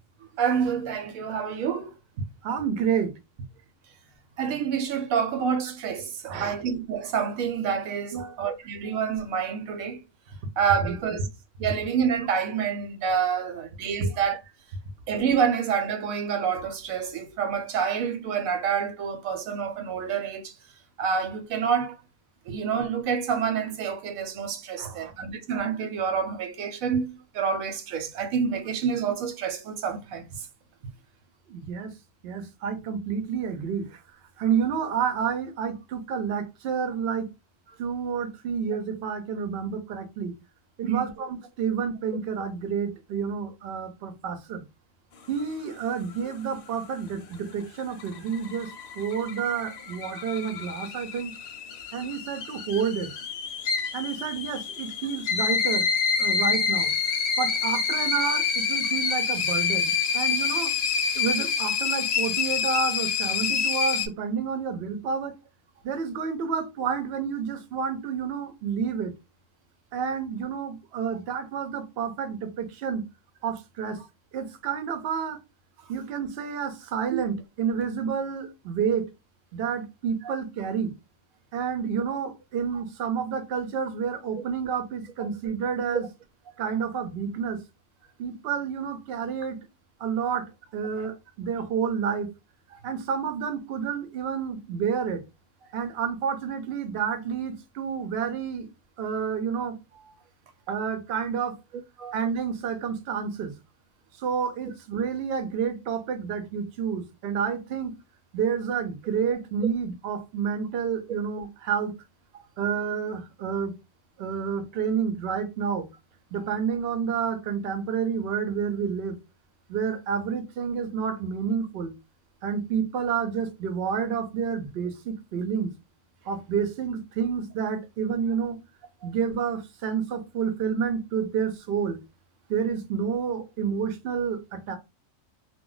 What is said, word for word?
I'm good, thank you. How are you? I'm great. I think we should talk about stress. I think that's something that is on everyone's mind today uh, because we are living in a time and uh, days that everyone is undergoing a lot of stress. If from a child to an adult to a person of an older age, uh, you cannot, you know, look at someone and say, okay, there's no stress there. Unless and until you're on vacation, you're always stressed. I think vacation is also stressful sometimes. Yes, yes, I completely agree. And you know, I, I, I took a lecture like two or three years, if I can remember correctly. It was from Steven Pinker, a great, you know, uh, professor. He uh, gave the perfect de- depiction of it. He just poured the water in a glass, I think, and he said to hold it. And he said, yes, it feels lighter uh, right now, but after an hour, it will feel like a burden. And you know, whether after like forty-eight hours or seventy-two hours, depending on your willpower, there is going to be a point when you just want to, you know, leave it. And you know, uh, that was the perfect depiction of stress. It's kind of a, you can say, a silent, invisible weight that people carry. And you know, in some of the cultures where opening up is considered as kind of a weakness, people, you know, carry it a lot uh, their whole life, and some of them couldn't even bear it. And unfortunately, that leads to very, uh, you know, uh, kind of ending circumstances. So it's really a great topic that you choose, and I think there's a great need of mental, you know, health uh, uh, uh, training right now, depending on the contemporary world where we live, where everything is not meaningful and people are just devoid of their basic feelings, of basic things that even, you know, give a sense of fulfillment to their soul. There is no emotional attachment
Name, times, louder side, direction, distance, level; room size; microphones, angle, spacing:
voice 1, 0.4-1.9 4.4-10.0 10.6-11.2 11.6-14.4 15.1-20.5 21.0-22.0 22.5-30.5 40.8-41.1 50.1-50.2 77.1-77.2 80.2-80.3 82.7-82.8 85.2-85.3 102.0-102.1 112.3-112.4 129.0-129.1, right 7 dB, 85° right, 1.0 m, -28 dB
voice 2, 2.4-3.1 6.3-6.5 8.1-8.5 10.8-10.9 13.4-13.6 14.0-14.1 24.8-25.1 31.5-31.9 32.2-34.0 34.4-37.3 37.8-40.3 40.8-44.6 45.3-51.3 51.9-53.1 53.9-55.9 56.2-56.9 57.4-60.7 61.2-65.3 65.8-69.1 69.9-73.0 73.4-74.0 74.3-75.4 75.9-79.1 79.5-80.9 81.5-86.1 86.6-87.6 88.2-89.6 90.0-90.5 90.7-92.3 92.8-95.2 95.7-98.7 99.0-100.1 100.7-101.6 102.1-103.5 104.2-107.9 108.3-111.9 112.6-113.7 114.2-115.9 116.3-119.2 119.7-121.9 122.4-125.7 126.3-128.6 129.0-132.0 132.5-134.8, right 7 dB, 60° right, 0.7 m, -29 dB
sound 1, 47.8-64.1, left 6 dB, 65° left, 0.7 m, -27 dB
2.2 x 2.1 x 3.8 m
omnidirectional pair, 1.4 m